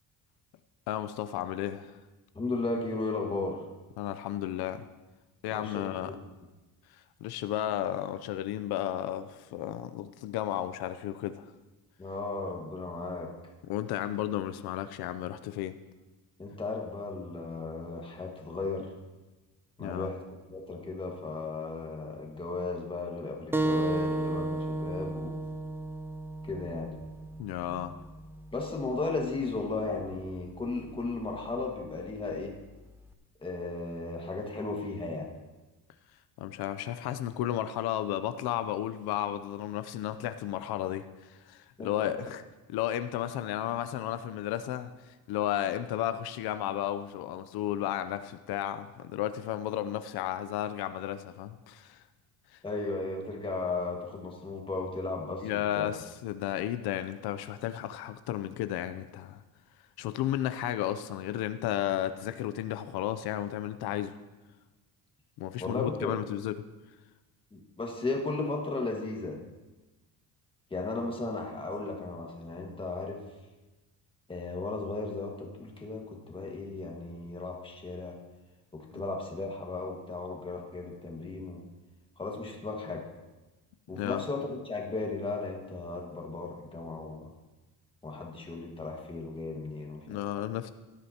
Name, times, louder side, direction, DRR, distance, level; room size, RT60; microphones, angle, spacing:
voice 1, 0.9-2.0 4.0-4.9 5.4-6.1 7.2-11.5 13.7-15.8 19.8-20.1 27.4-27.9 36.4-42.4 42.7-52.0 52.5-52.6 55.4-59.4 60.0-64.2 65.4-66.6 78.9-79.0 83.9-84.2 90.1-90.7, left 12 dB, 85° left, 10 dB, 0.6 m, -33 dB
voice 2, 2.3-3.6 5.5-6.2 12.0-13.3 16.4-18.9 19.8-20.2 20.5-25.3 26.4-26.9 28.5-32.5 33.4-35.3 41.8-42.1 52.6-56.0 65.6-66.1 67.5-69.4 70.7-73.2 74.3-78.2 78.7-81.6 82.2-83.1 83.9-87.3 88.0-90.2, left 3 dB, 15° left, 0 dB, 1.7 m, -35 dB
sound 1, 23.5-28.7, right 2 dB, 5° right, 0.3 m, -33 dB
17.0 x 11.0 x 2.9 m, 1.1 s
cardioid pair, 145°, 37 cm